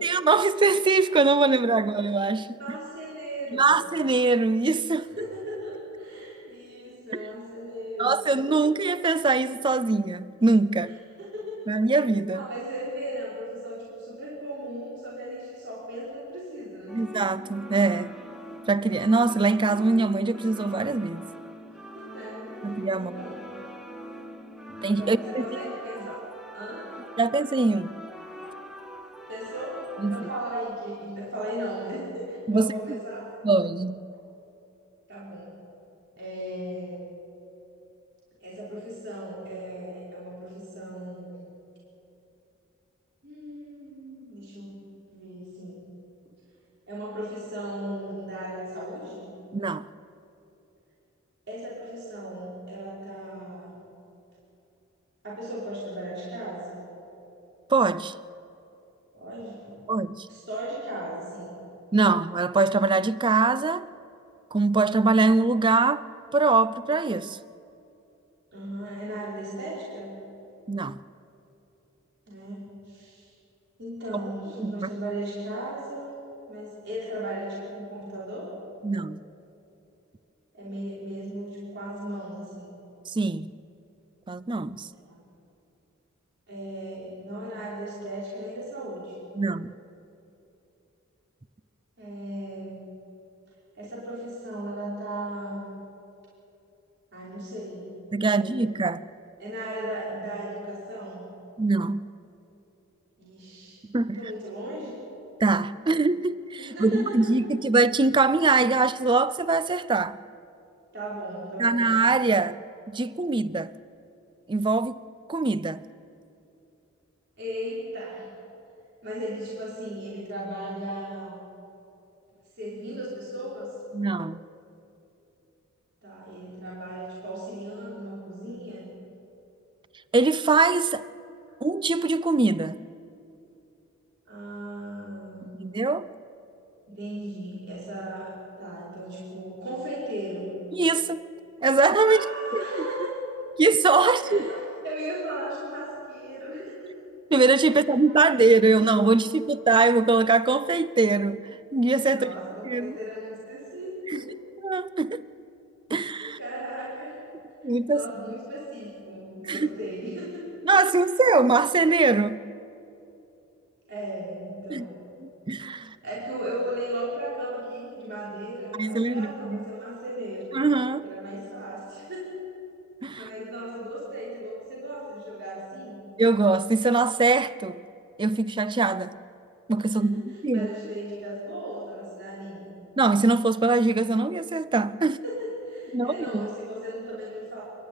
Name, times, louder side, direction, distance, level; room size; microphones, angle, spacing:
voice 1, 0.0-2.5 3.6-5.2 7.1-7.3 8.0-10.9 11.7-12.5 16.9-18.2 18.7-21.2 22.6-23.2 24.8-25.4 27.2-28.0 30.0-30.3 32.5-32.7 33.4-34.1 49.5-49.9 57.7-58.1 59.9-60.3 61.9-63.9 64.5-66.1 66.3-67.4 70.7-71.0 74.6-74.9 78.8-79.2 83.1-83.5 84.3-84.9 89.4-89.7 98.1-99.1 101.6-102.0 103.9-104.2 105.4-110.2 111.6-112.6 112.9-113.7 114.5-115.0 115.3-115.8 123.9-124.4 130.1-131.1 131.6-132.8 135.6-136.1 140.7-141.2 141.6-142.2 142.5-142.6 143.6-144.5 147.3-152.3 152.6-153.0 154.1-154.2 154.6-155.2 155.9-156.4 157.6-158.1 159.5-159.7 160.6-162.4 164.7-164.9 165.2-166.0 168.8-169.6 170.5-171.0 173.0-173.3 176.2-177.8 178.2-179.2 179.7-180.7 183.0-185.2 185.9-186.5, right 3 dB, 25° right, 0.4 m, -22 dB
voice 2, 2.6-3.8 5.1-8.6 10.8-11.8 12.3-17.1 22.0-22.5 22.9-23.6 24.8-26.3 26.5-26.9 29.3-33.4 35.1-35.6 36.2-37.1 38.4-41.4 43.2-44.7 45.1-45.9 46.9-49.3 51.5-53.8 55.2-56.9 59.1-59.7 60.3-61.6 68.5-70.1 72.3-73.3 73.8-76.2 76.5-78.5 80.5-82.7 85.0-85.2 86.5-89.2 92.0-92.8 93.8-95.6 97.1-97.9 98.2-98.6 99.4-101.3 103.2-103.8 104.1-105.1 106.6-107.3 110.9-112.0 117.4-118.3 119.0-121.4 122.6-123.8 126.0-128.9 134.3-135.5 136.9-140.5 142.0-143.2 144.0-146.8 147.7-147.9 148.1-148.2 149.2-149.4 152.1-154.3 156.2-157.2 157.9-160.4 160.7-161.0 163.9-165.0 166.0-170.6 171.0-172.4 173.1-176.0 179.8-180.2 180.5-182.7 185.2-187.6, right 1 dB, 55° right, 5.4 m, -36 dB
sound 1, 16.9-30.5, equal, ahead, 1.5 m, -42 dB
28.5 x 12.0 x 9.6 m
head